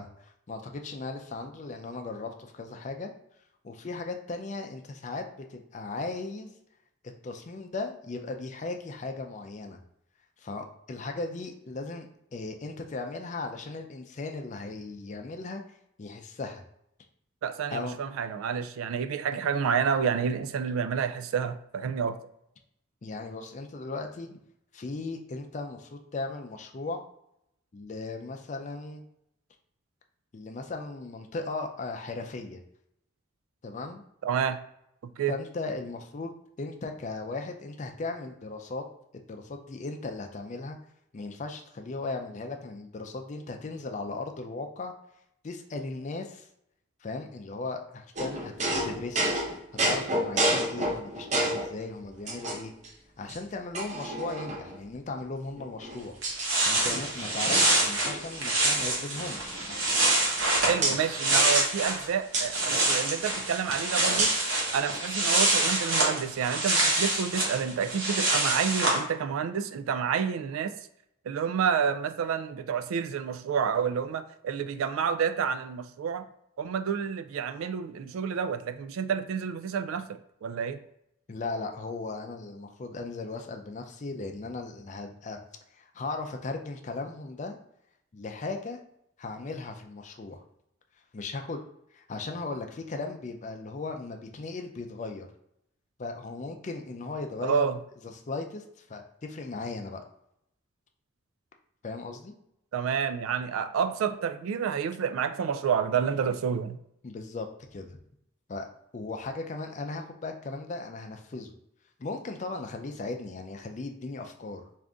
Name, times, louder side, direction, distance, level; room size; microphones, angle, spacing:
voice 1, 0.0-3.1 3.6-6.5 7.2-9.8 10.4-12.1 12.3-15.6 16.0-16.6 17.7-18.0 23.0-24.3 24.7-27.0 27.7-29.1 30.3-32.6 33.6-34.0 35.3-38.8 39.3-40.8 41.1-44.9 45.4-46.5 47.0-49.3 49.8-52.7 53.2-56.2 56.7-59.6 60.6-60.7 81.3-85.4 85.7-87.6 88.1-88.8 89.2-90.4 91.1-91.6 91.9-95.3 96.0-97.7 98.0-100.0 101.8-102.3 107.0-108.0 108.5-108.7 108.9-111.5 112.0-114.6, left 3 dB, 35° left, 0.4 m, -37 dB
voice 2, 17.4-22.2 34.2-34.6 35.2-35.3 60.7-64.3 64.7-70.7 71.3-76.3 76.6-80.8 97.4-97.8 102.7-106.8, right 7 dB, 90° right, 0.3 m, -29 dB
sound 1, 48.2-51.7 52.3-52.9 53.3-53.4 53.7-54.8 55.6-56.5 56.8-58.4 58.6-58.8 59.1-60.4 60.8-61.0 62.3-62.5 64.2-64.5, right 1 dB, 35° right, 0.7 m, -30 dB
sound 2, 55.9-56.0 56.2-62.1 62.3-69.0, right 2 dB, 70° right, 1.2 m, -26 dB
3.7 x 2.5 x 3.4 m
head